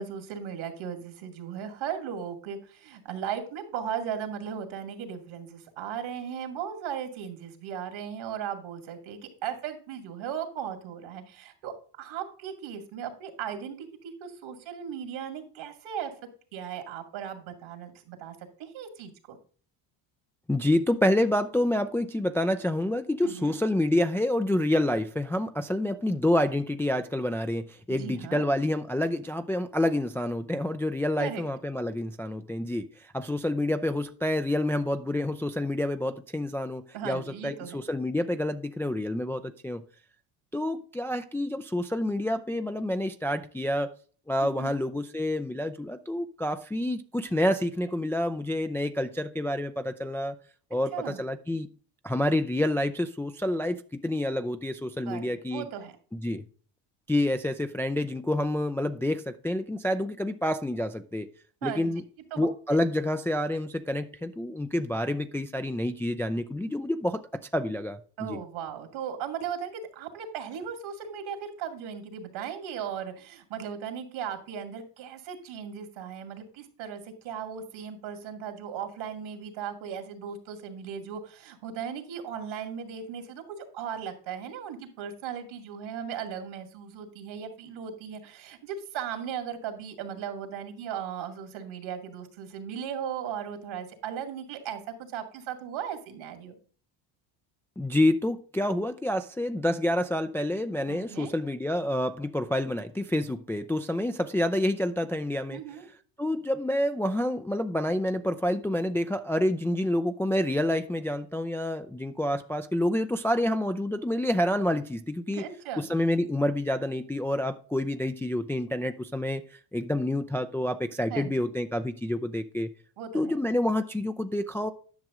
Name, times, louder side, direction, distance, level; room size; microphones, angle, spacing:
voice 1, 0.0-16.1 16.5-19.4 23.2-23.6 27.9-28.4 31.2-31.4 36.9-37.8 44.4-44.8 50.9-51.2 55.1-55.9 61.6-61.9 62.3-62.5 62.7-62.8 68.2-96.6 100.9-101.3 105.5-105.9 115.3-115.9 121.1-121.5 123.0-123.4, right 8 dB, 70° right, 2.3 m, -37 dB
voice 2, 20.5-39.8 40.5-43.9 44.3-50.4 50.7-51.7 52.0-55.7 56.1-56.4 57.1-61.3 61.6-62.0 62.4-68.4 97.8-105.6 106.2-115.4 115.8-122.7 123.1-124.7, left 1 dB, 5° left, 0.3 m, -28 dB
10.5 x 6.1 x 3.6 m
supercardioid pair, 95°, 49 cm